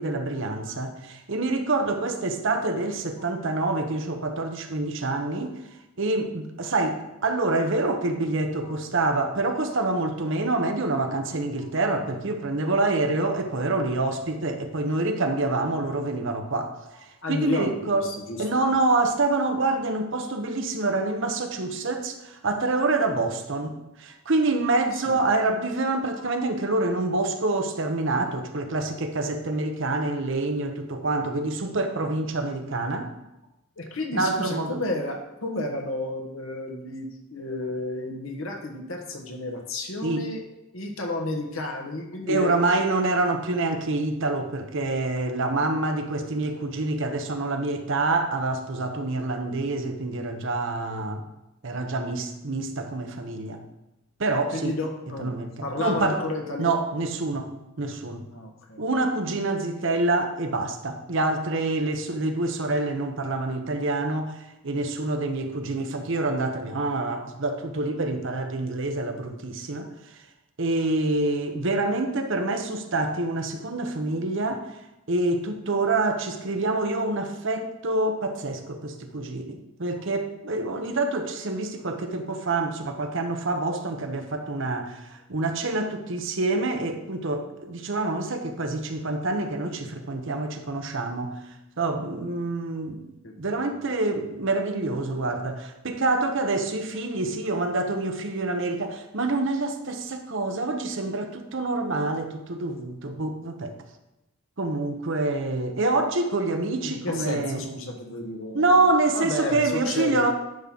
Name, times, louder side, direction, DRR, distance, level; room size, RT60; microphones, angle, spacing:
voice 1, 0.0-5.6 6.0-16.7 17.3-18.1 18.4-33.1 34.1-34.8 40.0-40.2 42.3-51.2 51.6-53.6 54.2-54.8 55.2-55.5 55.8-56.2 56.6-57.5 57.8-58.2 58.8-69.9 70.6-74.7 75.1-91.4 91.8-103.8 104.6-107.7 108.5-110.3, right 2 dB, 60° right, 6 dB, 0.9 m, -26 dB
voice 2, 17.2-18.6 24.9-25.2 26.2-26.3 33.8-40.4 40.7-42.7 54.5-55.3 55.6-56.7 58.3-58.8 93.2-93.7 106.8-108.7 109.1-110.3, left 2 dB, 70° left, 2 dB, 1.4 m, -32 dB
11.0 x 3.8 x 5.9 m, 0.95 s
head